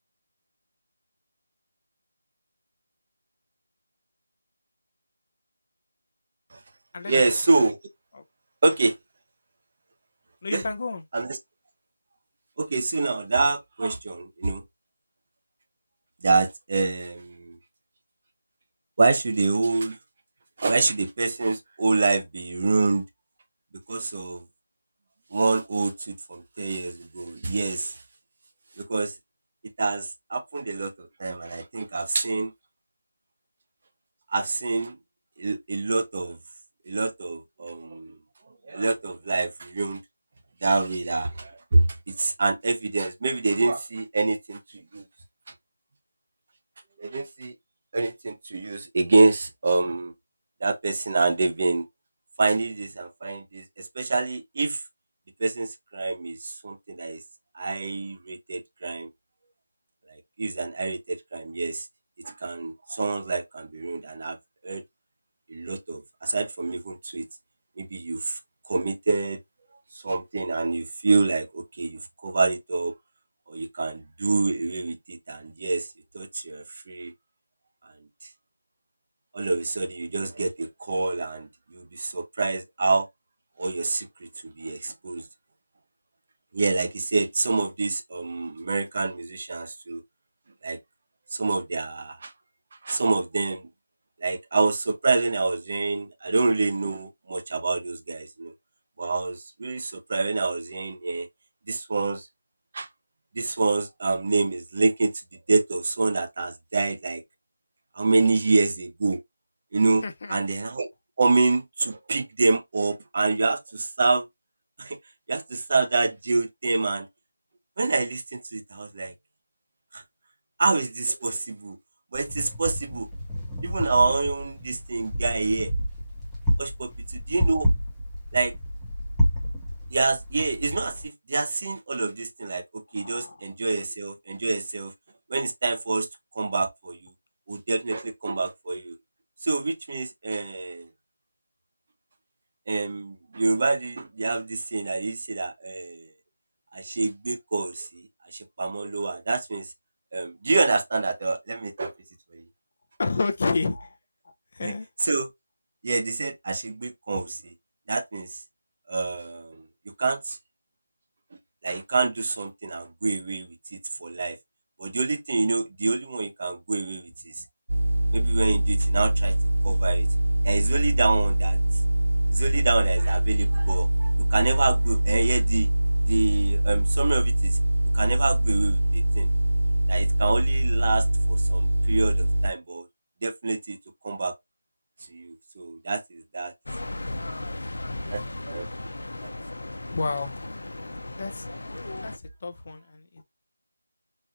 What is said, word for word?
And then, Yeah, so okay. no, you Yeah, can go on. I'm just okay. So now that question, you know, that um, why should the whole, why should the person's whole life be ruined because of one old tweet from ten years ago? Yes, because it has happened a lot of time, and I think I've seen, I've seen a, a lot of, a lot of, um, a lot of life ruined that way. That it's an evidence. Maybe they didn't see anything to use. They didn't see anything to use against um that person, and they've been finding this and finding this, especially if the person's crime is something that is high rated crime, like is an high rated crime. Yes, it can, someone's life can be ruined, and I've heard a lot of, aside from even tweets, maybe you've committed something and you feel like okay, you've covered it up, or you can do away with it, and yes, you thought you're free, and all of a sudden you just get a call and you'll be surprised how all your secrets will be exposed. Yeah, like you said, some of these um American musicians too, like some of their, some of them, like I was surprised when I was hearing, I don't really know much about those guys, you know, but I was really surprised when I was hearing uh, this one's, this one's um name is linking to the death of someone that has died like how many years ago, you know, and they're now coming to pick them up, and you have to serve, you have to serve that jail term. And when I listened to it, I was like, how is this possible? But it is possible. Even our own this thing guy here, Hush Puppy too. Do you know, like, he has, yeah, it's not as if they are seeing all of this thing like, okay, just enjoy yourself, enjoy yourself. When it's time for us to come back for you, we'll definitely come back for you. So, which means, uh, um, Yoruba, they they have this saying that they say that, uh, Àṣegbé kò sí, àṣepamọ́ ló wà. That means, um, do you understand that? Or let me interpret it for you. Okay. So yeah, they said Àṣegbé kan ò sí. That means um you can't, like you can't do something and go away with it for life. But the only thing, you know, the only one you can go away with is maybe when you do it, you now try to cover it. And it's only that one that, it's only that one that is available. But you can never go. And yet the the um summary of it is you can never go away with the thing. That it can only last for some period of time, but definitely to come back to you. So that is that. That is my opinion on that. Wow, that's that's a tough one, and it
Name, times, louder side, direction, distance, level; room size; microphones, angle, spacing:
voice 1, 7.1-7.8 8.6-8.9 10.5-10.6 11.1-11.4 12.6-14.6 16.2-17.6 19.0-20.0 20.6-23.0 23.9-24.4 25.3-28.0 28.8-29.1 29.8-32.5 34.3-35.0 35.4-36.4 36.9-38.2 38.6-40.0 40.6-45.0 47.0-47.5 47.9-50.1 50.6-51.9 52.4-54.8 55.4-57.2 57.5-59.1 60.1-61.9 62.2-64.4 64.6-64.8 65.5-67.3 67.8-68.4 68.7-69.4 70.0-72.9 73.5-75.9 76.1-77.1 79.3-83.1 83.6-85.2 86.5-90.0 90.6-90.8 91.3-92.3 92.8-93.6 94.2-98.5 99.0-101.3 101.7-102.3 102.7-102.9 103.3-105.1 105.5-107.2 108.0-109.2 109.7-110.0 110.3-110.9 111.2-114.3 114.8-115.0 115.3-117.1 117.8-119.1 119.9-120.0 120.6-121.8 122.1-123.1 123.6-125.7 126.6-126.9 127.3-127.7 128.3-128.5 129.9-134.9 135.3-136.1 136.3-137.0 137.5-138.9 139.4-140.9 142.7-146.1 146.7-148.0 148.3-149.7 150.1-151.9 152.3-152.4 154.6-154.7 155.0-155.3 155.8-157.5 157.9-158.4 158.9-159.7 160.0-160.4 161.6-164.4 164.8-167.3 168.1-169.4 169.6-170.1 170.4-171.6 172.3-175.7 176.1-177.6 177.9-179.3 179.9-182.9 183.2-183.8 184.0-184.3 185.1-186.5 188.1-188.7 189.2-189.3, right 3 dB, 35° right, 0.7 m, -26 dB
voice 2, 10.4-11.0 110.0-110.4 133.0-133.3 153.0-154.0 154.5-154.9 189.9-190.4 191.2-191.5 192.0-193.2, left 3 dB, 40° left, 0.6 m, -30 dB
Wind, 122.1-131.0, equal, ahead, 0.7 m, -29 dB
sound 1, 167.7-182.5, right 1 dB, 70° right, 0.7 m, -23 dB
sound 2, 186.7-192.2, left 2 dB, 75° left, 0.8 m, -35 dB
4.0 x 2.5 x 2.7 m
figure-of-eight pair, 175°, 0 cm